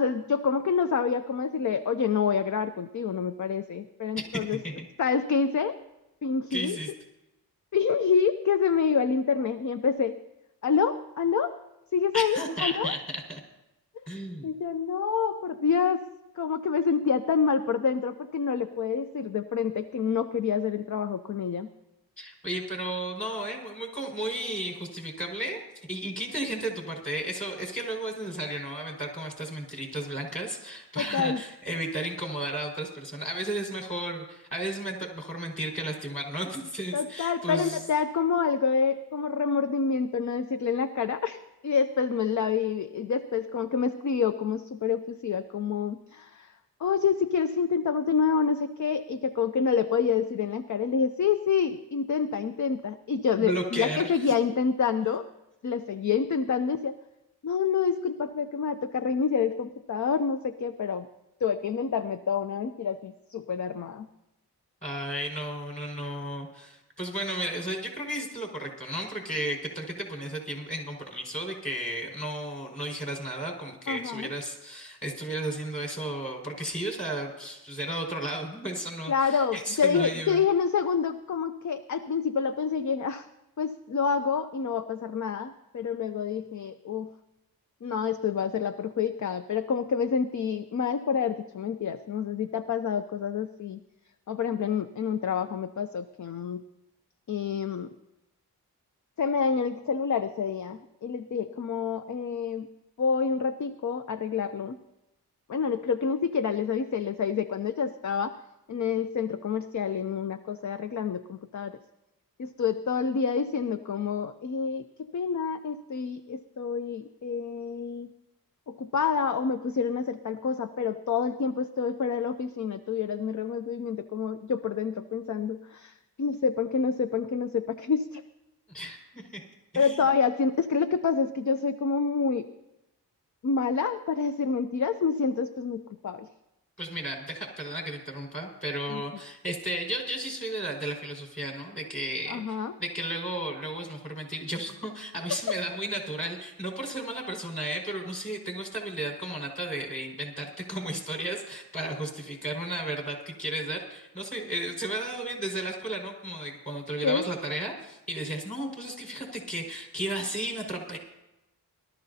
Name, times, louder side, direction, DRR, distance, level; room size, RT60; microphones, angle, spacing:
voice 1, 0.0-4.6 5.0-5.8 6.2-6.8 7.7-10.1 10.6-11.5 11.9-12.9 14.4-16.0 16.4-21.7 31.0-31.4 36.9-46.5 46.8-55.3 55.6-57.0 57.4-61.1 61.4-64.1 73.9-74.3 79.1-83.3 83.6-87.1 87.8-93.8 94.3-96.6 97.3-97.9 99.2-102.7 103.0-104.8 105.5-108.3 108.7-111.8 112.4-114.9 115.1-118.1 118.7-128.2 129.8-132.5 133.4-136.3 138.9-139.0 142.3-142.7 145.5-145.6 157.0-157.3, left 6 dB, 45° left, 10 dB, 0.6 m, -27 dB
voice 2, 4.5-4.9 6.5-6.9 12.1-13.4 14.1-14.5 22.2-25.6 25.9-37.8 53.4-54.1 64.8-80.4 128.7-129.4 129.7-130.0 136.8-161.0, right 1 dB, 20° left, 1 dB, 5.2 m, -34 dB
22.5 x 13.0 x 2.8 m, 0.92 s
cardioid pair, 55°, 39 cm